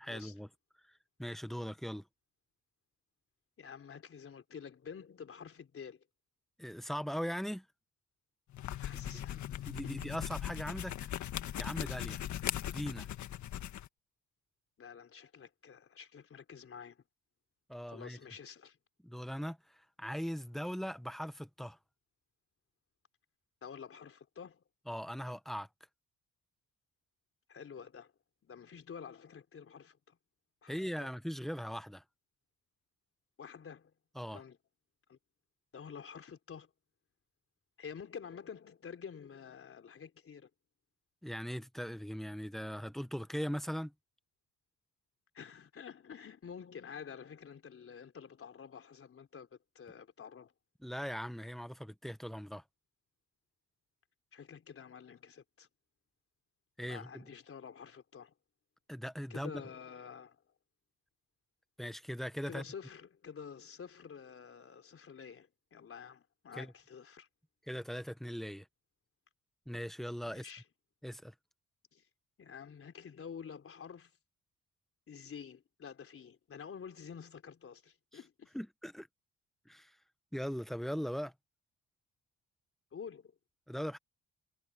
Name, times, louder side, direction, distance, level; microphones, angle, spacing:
voice 1, 0.0-0.5 0.9-2.0 6.6-7.7 8.9-9.2 9.7-10.9 11.6-12.2 12.6-13.1 17.7-18.2 19.0-21.8 24.9-25.7 30.6-32.0 34.1-34.4 41.2-43.9 50.8-52.6 56.8-57.2 58.9-59.5 61.8-62.6 66.6-66.7 67.7-68.7 69.7-70.5 71.0-71.3 78.5-79.1 79.7-79.9 80.3-81.3 83.7-84.0, equal, ahead, 1.1 m, -40 dB
voice 2, 3.6-6.0 8.8-10.0 14.8-17.0 17.9-18.8 23.6-24.6 27.5-28.1 28.4-30.2 30.6-31.1 33.4-33.9 34.3-34.6 35.1-35.2 35.7-36.7 37.8-40.5 45.3-50.5 54.3-55.7 56.8-58.3 59.3-60.4 62.5-67.3 70.3-70.6 71.9-72.1 72.4-74.1 75.1-78.5 82.9-83.4, left 7 dB, 45° left, 4.1 m, -49 dB
Pencil Eraser, 8.5-13.9, left 11 dB, 70° left, 1.7 m, -39 dB
cardioid pair, 90°, 30 cm